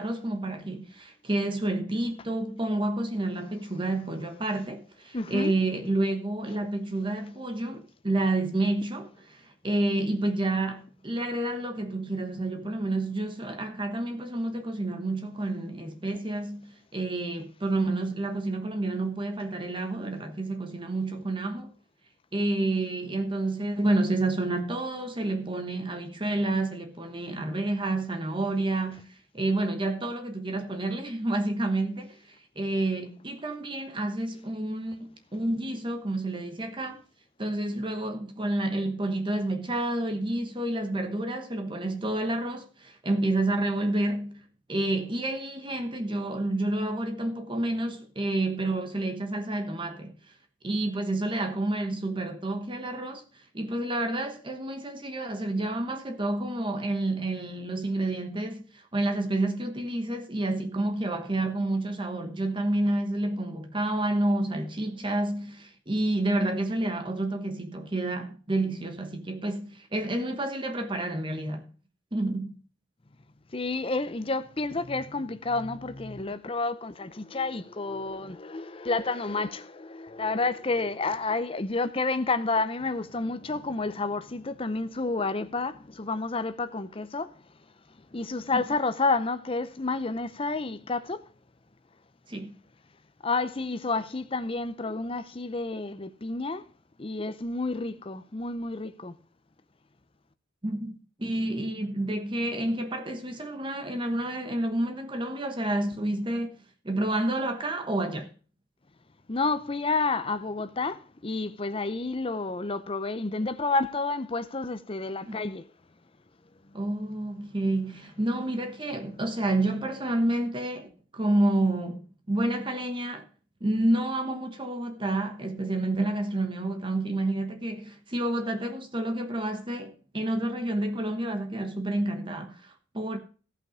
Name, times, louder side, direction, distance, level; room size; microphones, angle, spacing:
voice 1, 0.0-21.7 22.3-37.0 37.4-44.4 44.7-50.2 50.6-71.7 72.1-72.6 88.5-88.6 92.3-92.5 100.6-108.3 115.3-115.4 116.7-123.3 123.6-133.2, right 2 dB, 25° right, 1.1 m, -29 dB
voice 2, 5.1-5.5 73.5-87.3 88.1-91.2 93.2-96.7 97.0-99.1 109.3-115.7 116.6-116.8, left 3 dB, 25° left, 0.6 m, -30 dB
14.5 x 5.8 x 5.0 m
head